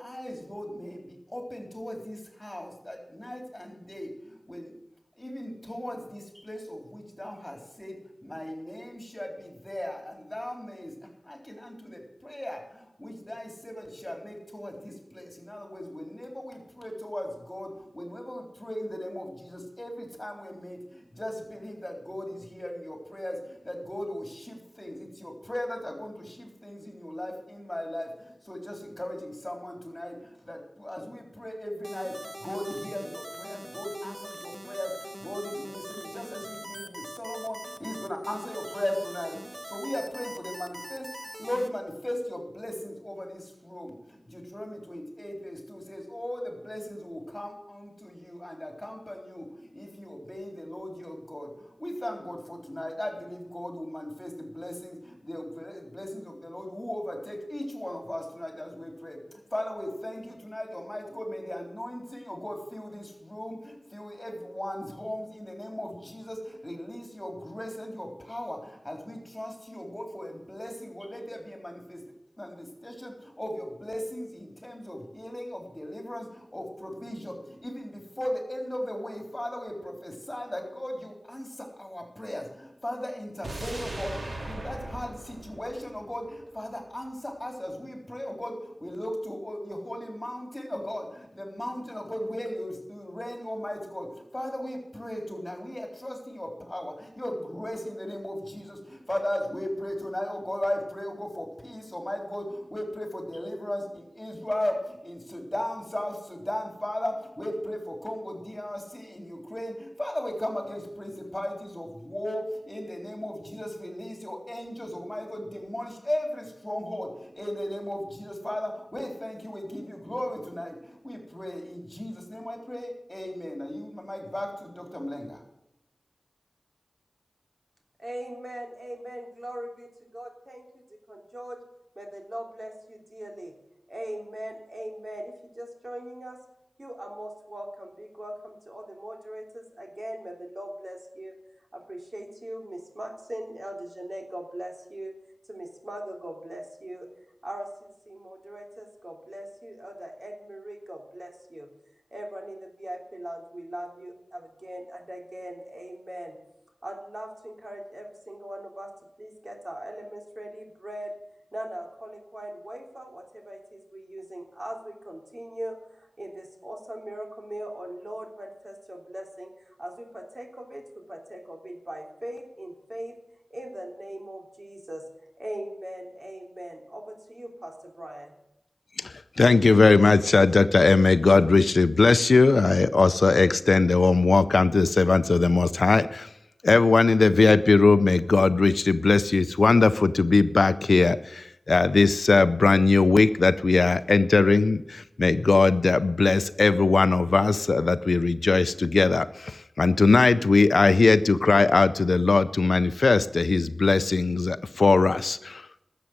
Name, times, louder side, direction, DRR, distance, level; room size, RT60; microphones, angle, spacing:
voice 1, 0.0-4.8 5.2-10.9 11.2-72.0 72.4-125.4, left 1 dB, 25° left, 2 dB, 4.0 m, -37 dB
sound 1, 31.8-41.7, right 1 dB, 15° right, 1.3 m, -42 dB
sound 2, 83.4-86.6 86.9-87.0, right 1 dB, 85° right, 2.9 m, -39 dB
voice 2, 128.0-131.6 131.9-133.5 133.9-136.4 136.8-141.3 141.7-145.1 145.5-147.1 147.4-151.7 152.1-156.4 156.8-158.9 159.2-161.1 161.5-173.1 173.5-175.0 175.4-178.4, right 1 dB, 50° right, 1 dB, 3.2 m, -40 dB
voice 3, 179.0-186.3 186.6-205.8, left 3 dB, 90° left, 14 dB, 0.4 m, -19 dB
13.0 x 7.6 x 9.6 m, 0.82 s
wide cardioid pair, 45°, 0 cm